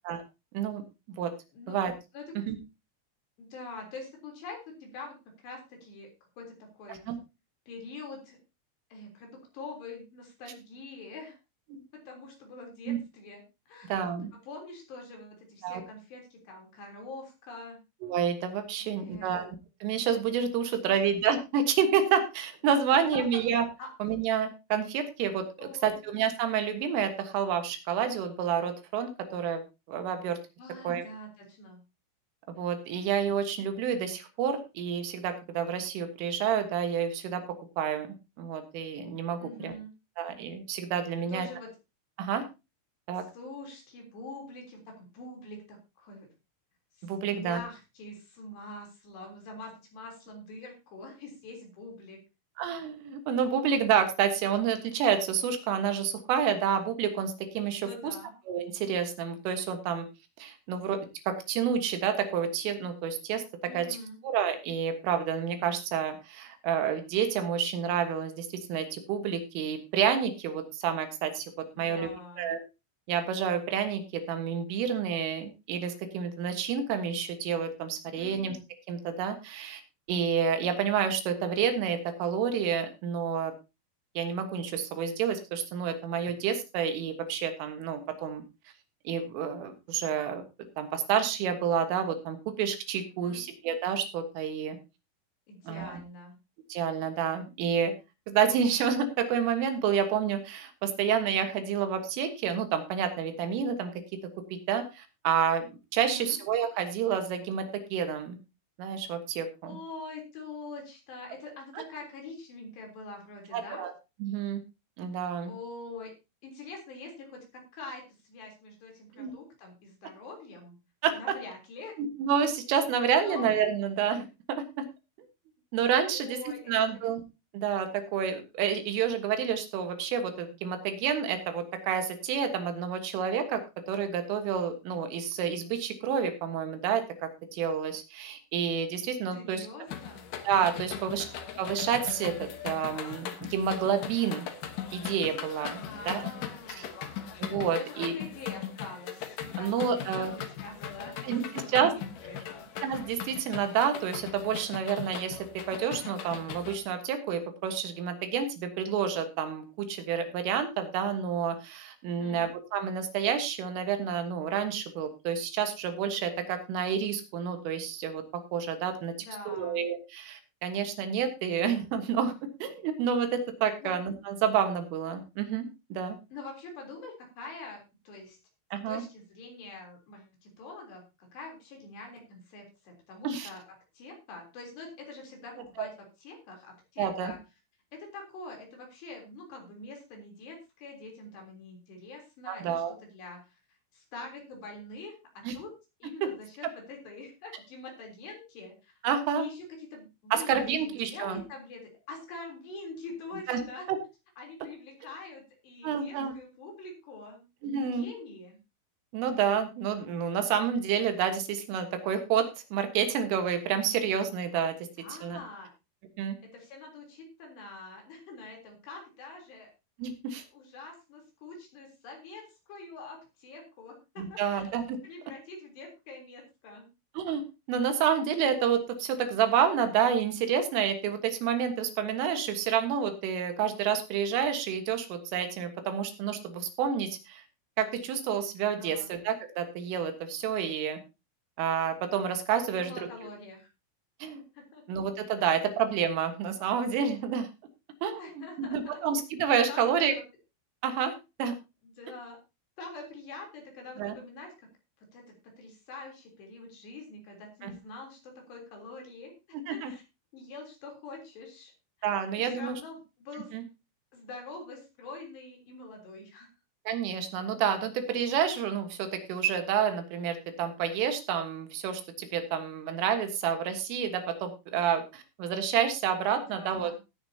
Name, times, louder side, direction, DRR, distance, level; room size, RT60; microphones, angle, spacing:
voice 1, 3.4-5.2 5.4-7.1 7.7-8.4 8.9-11.4 11.9-14.0 14.5-17.8 18.8-19.4 20.7-21.0 22.9-23.3 23.8-23.9 25.6-26.0 30.6-31.8 39.4-39.9 41.3-41.7 43.3-46.3 47.0-52.2 57.8-58.3 63.6-64.2 71.8-72.5 78.0-78.4 93.2-93.5 95.5-96.3 106.0-106.4 109.6-113.9 115.5-116.1 116.4-120.8 121.1-121.9 123.2-123.5 126.1-127.1 139.3-140.3 140.9-141.2 145.8-147.3 147.8-152.6 162.1-162.5 169.2-169.8 173.8-174.0 176.3-178.4 178.9-181.0 181.3-183.6 184.0-187.4 187.9-193.6 193.9-195.7 196.0-198.9 199.3-203.9 204.4-207.4 207.8-208.6 215.0-215.7 216.4-219.7 220.4-224.7 225.0-226.9 238.8-239.1 242.6-243.7 244.5-245.0 245.4-245.5 248.2-249.0 249.7-250.2 251.8-252.4 252.8-254.5 255.1-260.0 260.3-261.7 262.0-262.1 262.4-263.5 264.1-266.5 276.4-277.0, left 3 dB, 60° left, 2 dB, 5.5 m, -45 dB
voice 2, 13.9-14.3 15.6-15.8 18.0-19.5 19.8-23.7 24.0-25.5 25.8-29.6 29.9-30.4 30.9-31.1 32.6-37.4 37.8-38.1 38.4-39.7 40.2-41.5 42.2-42.4 43.1-43.3 47.0-47.6 52.6-58.2 58.5-60.1 60.4-61.0 61.3-63.4 63.7-63.9 64.2-71.5 71.8-72.1 72.4-72.6 73.1-78.6 78.9-79.8 80.1-83.5 84.2-88.4 89.1-90.4 90.8-94.8 95.7-96.0 96.7-97.9 98.3-103.9 104.7-105.7 105.9-108.4 108.8-109.8 111.8-111.9 113.5-113.9 114.2-114.6 115.0-115.5 119.2-119.3 121.0-121.1 122.0-124.9 125.7-126.4 126.7-127.2 127.5-133.6 133.9-139.7 140.4-141.3 141.6-144.5 144.9-146.2 146.8-146.9 147.4-148.2 149.6-150.3 151.2-151.4 151.7-151.9 152.8-155.4 155.7-169.1 169.5-172.3 172.6-176.2 178.7-179.0 183.2-183.5 185.8-185.9 187.0-187.3 192.5-192.9 195.5-195.6 196.2-196.3 199.0-199.5 200.3-201.4 203.5-203.6 203.9-204.0 205.8-206.4 207.6-208.1 209.1-214.8 215.2-215.4 216.2-216.4 220.0-220.4 224.2-225.0 227.2-237.4 237.8-241.0 241.6-242.9 244.2-244.4 244.9-247.5 248.0-250.1 250.8-251.1 251.4-251.5 254.0-254.2 257.6-257.8 259.7-259.9 262.0-262.8 263.5-263.6 266.9-277.0, right 8 dB, 80° right, 7 dB, 4.0 m, -29 dB
sound 1, 139.9-156.8, left 9 dB, 75° left, 1.9 m, -39 dB
17.5 x 9.7 x 2.8 m, 0.26 s
omnidirectional pair, 5.8 m